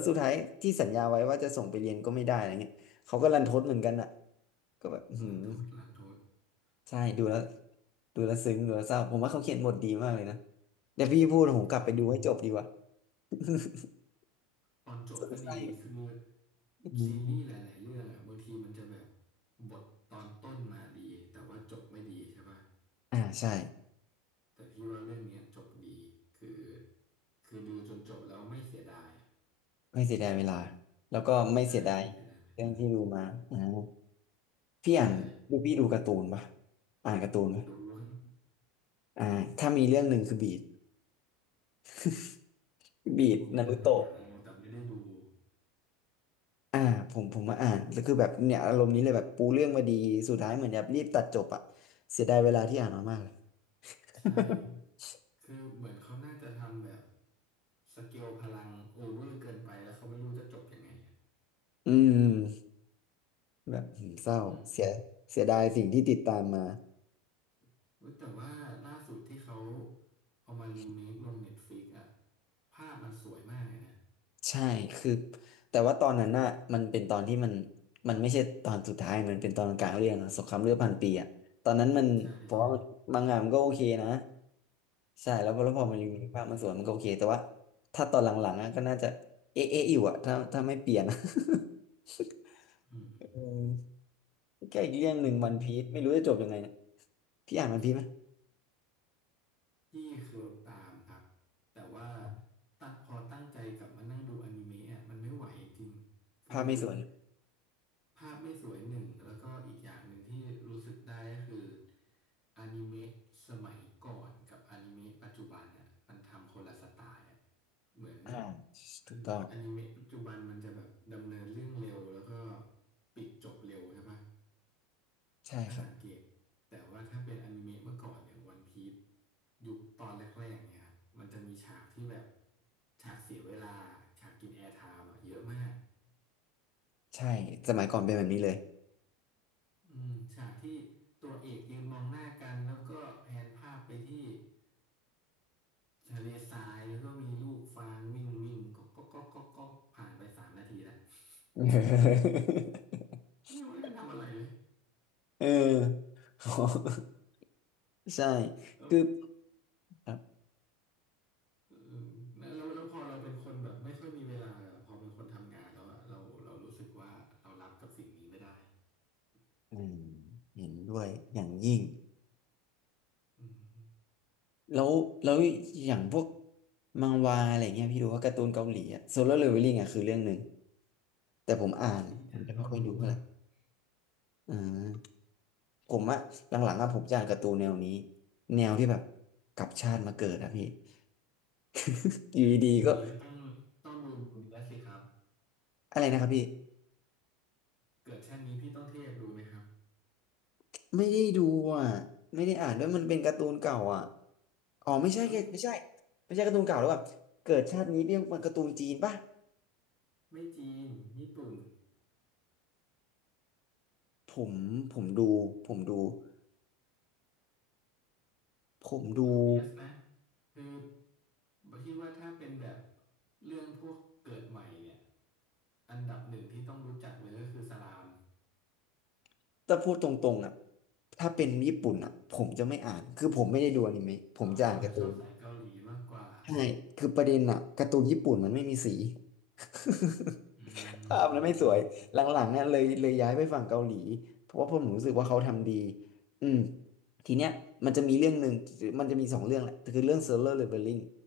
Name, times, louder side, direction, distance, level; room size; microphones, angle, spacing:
voice 1, 0.0-2.7 3.1-4.1 4.8-5.6 6.9-7.5 8.2-10.4 11.0-12.7 13.3-13.7 15.5-15.7 16.9-17.4 23.1-23.7 29.9-30.7 31.1-32.1 32.6-33.9 34.8-36.5 37.0-37.6 39.2-40.6 41.9-42.3 43.1-44.1 46.7-51.6 52.1-53.3 53.8-53.9 54.2-54.6 55.0-55.2 61.9-62.6 63.7-65.0 65.3-66.8 74.4-75.2 75.7-77.7 78.0-81.3 81.6-82.8 83.1-84.2 85.2-87.5 87.9-89.2 89.6-91.6 92.1-92.3 93.3-93.8 94.6-96.7 97.5-98.1 106.5-107.0 118.3-118.6 118.8-119.0 119.2-119.5 125.5-125.7 137.1-138.6 151.6-153.0 155.4-156.0 156.4-157.0 158.1-159.1 160.1-160.2 169.7-170.2 170.6-171.9 174.7-176.3 176.9-180.4 181.5-183.2 184.5-185.0 185.9-186.3 186.5-188.1 188.5-189.0 189.6-190.7 191.7-193.0 195.9-196.5 200.9-202.1 202.3-204.1 204.9-205.8 206.3-207.1 207.5-209.2 214.3-216.2 218.8-219.7 229.7-230.5 231.2-235.2 236.5-239.1 239.6-240.4 240.7-244.2 244.5-246.0 246.4-246.7 247.3-251.1, left 10 dB, 45° left, 0.3 m, -30 dB
voice 2, 5.2-6.3 11.8-11.9 14.9-16.3 16.8-19.1 19.6-22.7 24.6-26.9 27.4-29.3 31.7-32.8 35.1-35.4 37.6-38.4 43.3-45.3 54.1-54.7 55.4-57.1 57.9-61.1 64.4-64.7 67.6-67.7 68.0-70.0 70.5-72.1 72.7-74.0 82.2-82.7 85.8-86.2 92.9-93.4 95.2-95.6 97.7-97.8 99.9-101.2 101.7-102.4 102.8-106.1 106.4-107.0 108.1-112.0 112.6-117.4 117.9-118.5 119.0-122.7 123.2-124.3 125.6-126.2 126.7-129.0 129.6-132.3 133.0-135.8 139.8-140.9 141.2-144.5 146.0-151.4 153.5-154.6 158.8-159.0 161.7-168.7 173.4-173.9 182.1-183.2 192.5-195.1 198.0-199.7 205.2-205.6 210.3-211.8 219.2-220.0 220.5-221.0 221.6-222.8 223.4-225.0 225.9-228.2 234.4-236.5 240.6-241.8, right 2 dB, 30° left, 2.3 m, -47 dB
5.8 x 5.8 x 3.2 m
supercardioid pair, 130°, 0 cm